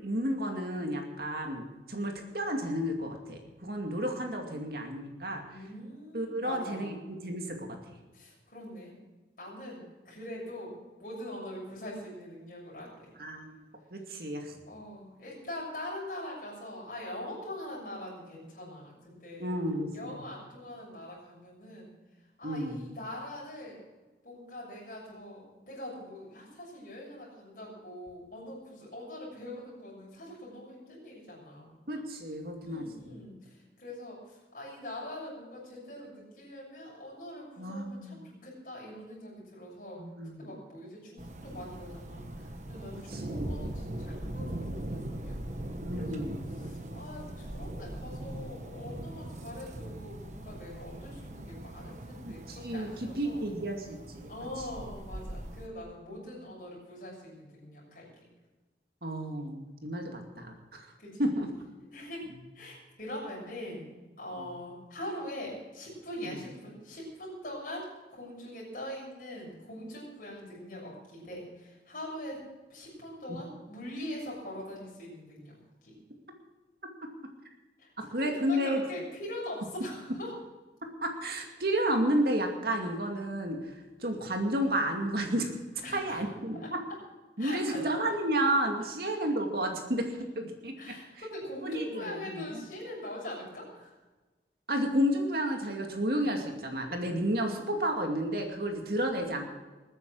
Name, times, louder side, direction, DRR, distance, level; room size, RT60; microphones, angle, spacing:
voice 1, 0.0-5.4 6.1-8.0 13.2-13.5 13.9-14.6 19.4-20.2 22.4-22.8 31.9-33.1 37.6-38.2 40.0-40.4 43.1-43.6 45.8-46.4 52.2-52.9 53.2-54.3 59.0-60.9 61.2-61.5 66.2-66.4 78.0-78.8 81.0-83.7 84.0-85.5 85.9-86.8 87.4-90.9 91.6-92.6 94.7-99.4, right 1 dB, 55° right, 3 dB, 2.4 m, -32 dB
voice 2, 5.4-7.0 8.1-8.9 9.4-13.1 14.1-14.3 14.7-19.5 19.9-21.9 22.4-23.8 24.2-31.8 32.6-40.0 40.4-45.4 45.9-53.5 54.3-58.1 61.0-61.3 61.9-62.3 62.5-72.4 72.7-75.9 77.8-80.3 85.8-86.2 86.5-86.7 87.4-88.2 90.8-93.9, left 1 dB, 50° left, -5 dB, 6.7 m, -43 dB
sound 1, 41.2-55.7, right 1 dB, 40° right, 1.3 m, -40 dB
21.0 x 9.3 x 6.3 m, 1.2 s
head